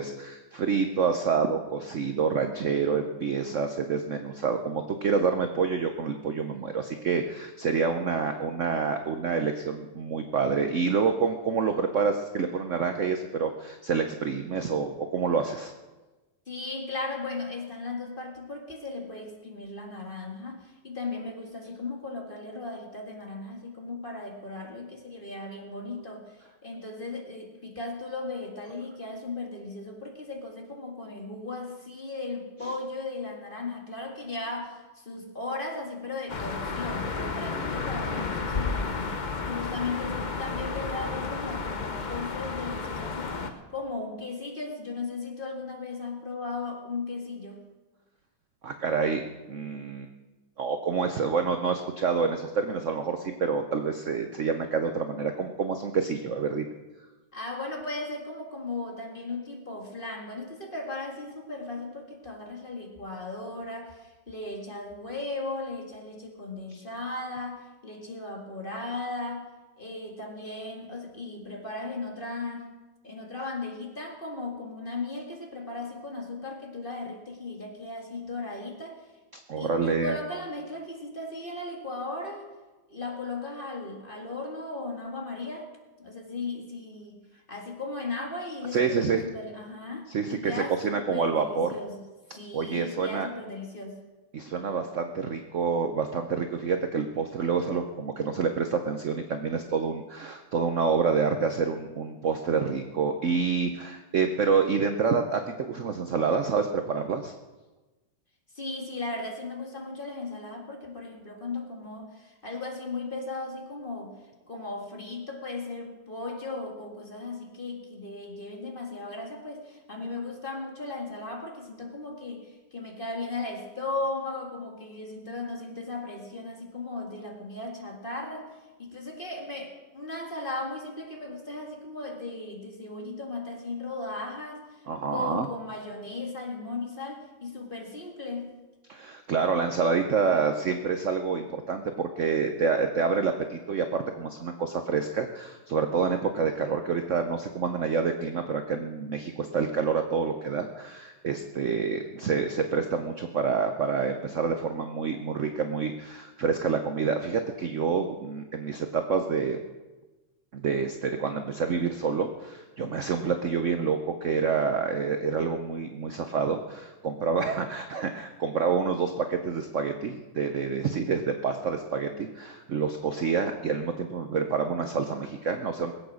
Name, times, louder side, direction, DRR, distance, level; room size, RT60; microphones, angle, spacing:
voice 1, 0.0-15.7 48.6-49.2 49.5-50.1 50.6-56.7 66.7-66.8 79.5-80.2 88.7-89.2 90.1-91.8 92.5-93.3 94.3-107.3 134.9-135.5 138.9-159.6 160.5-175.9, right 5 dB, 60° right, 6 dB, 0.8 m, -27 dB
voice 2, 16.5-47.6 57.3-69.5 69.8-72.7 73.0-79.0 79.6-82.4 82.9-85.7 86.0-87.2 87.5-92.1 92.4-94.0 108.5-114.2 114.5-128.5 128.8-134.8 135.1-138.5, left 3 dB, 25° left, 2 dB, 1.8 m, -36 dB
sound 1, 36.3-43.5, left 4 dB, 65° left, 0.4 m, -32 dB
20.5 x 8.5 x 6.3 m, 1.2 s
omnidirectional pair, 2.2 m